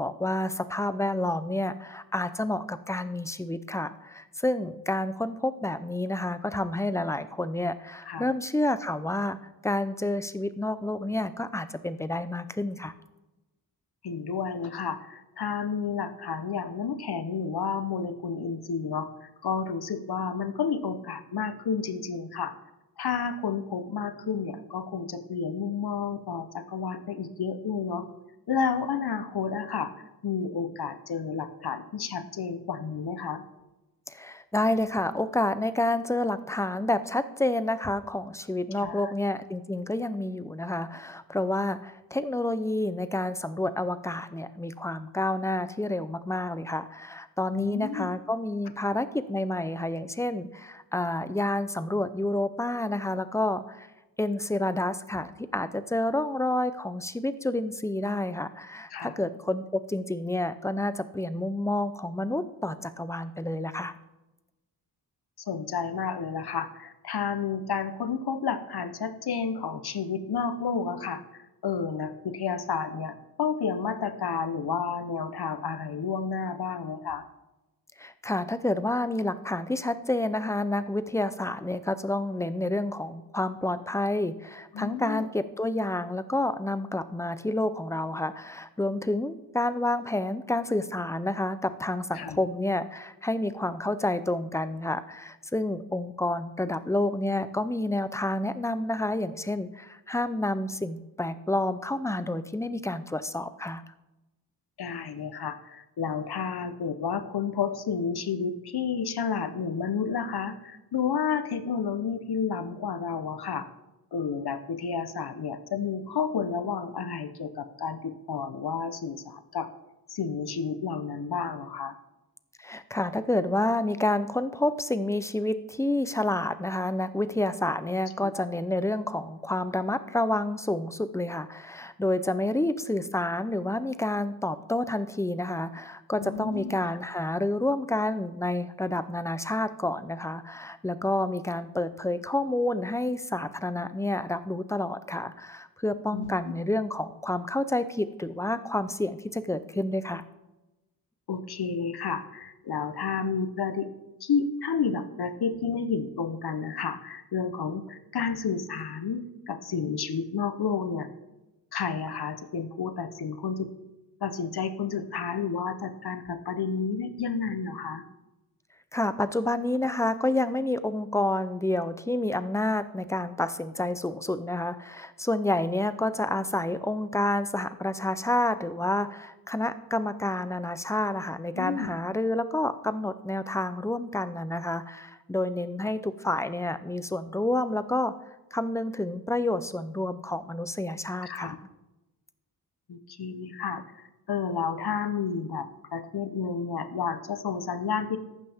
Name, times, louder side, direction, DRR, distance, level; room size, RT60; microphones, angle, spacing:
voice 1, 0.0-9.4 9.6-12.9 34.1-53.9 54.2-63.9 78.0-103.8 122.6-150.2 168.9-188.1 188.5-191.6, left 1 dB, 10° left, 12 dB, 0.5 m, -29 dB
voice 2, 14.0-22.5 23.0-28.1 28.5-33.4 38.8-39.1 47.5-48.1 58.9-59.2 65.5-77.2 84.7-85.3 92.1-92.4 104.8-113.7 114.1-119.7 120.1-122.0 128.2-128.3 136.2-136.7 146.1-146.5 151.3-153.9 154.2-161.1 161.7-163.7 164.2-168.0 181.5-181.9 191.2-191.6 192.9-198.2, left 6 dB, 75° left, 11 dB, 0.9 m, -31 dB
14.0 x 11.5 x 3.5 m, 1.0 s
wide cardioid pair, 125°, 39 cm